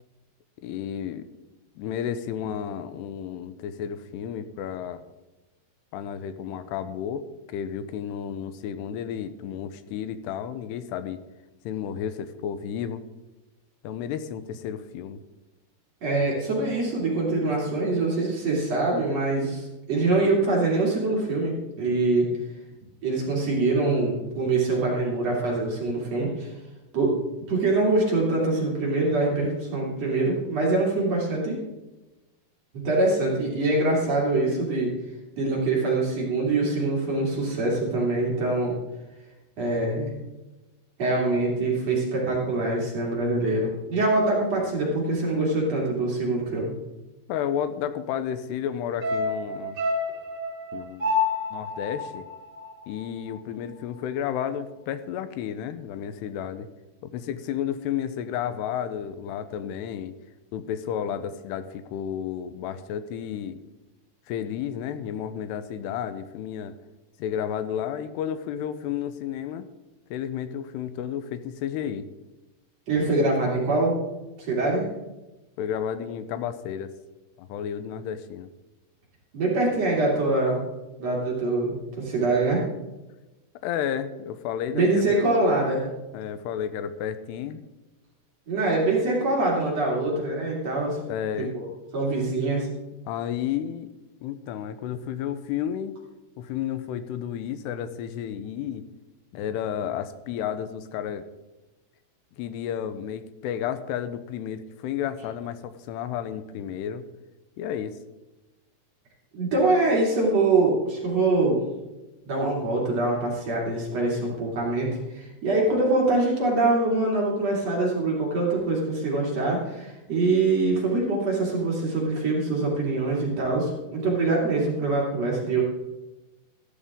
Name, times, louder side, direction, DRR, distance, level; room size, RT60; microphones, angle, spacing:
voice 1, 0.6-1.3 1.8-5.0 5.9-11.2 11.6-13.0 13.8-15.2 47.3-49.8 50.7-51.2 51.5-52.3 52.9-56.7 57.0-60.1 60.5-63.6 64.3-66.8 67.2-69.7 70.1-72.1 75.6-76.9 77.4-78.5 83.6-85.2 86.1-87.6 91.1-91.5 93.1-93.9 94.2-95.9 96.4-98.8 99.3-101.3 102.4-107.1 107.6-108.0, left 9 dB, 80° left, 11 dB, 2.8 m, -32 dB
voice 2, 16.0-22.3 23.0-26.5 26.9-27.2 27.5-31.6 32.7-34.9 35.4-38.7 39.6-40.1 41.0-46.7 72.9-74.0 74.4-74.9 79.3-80.6 81.0-82.6 84.7-85.9 88.5-91.0 91.4-91.7 91.9-92.7 109.3-111.6 112.2-125.6, right 2 dB, 40° right, -4 dB, 3.3 m, -24 dB
sound 1, 49.0-53.4 53.7-53.8, left 3 dB, 25° right, 5.2 m, -29 dB
14.0 x 12.5 x 3.7 m, 1.1 s
omnidirectional pair, 4.9 m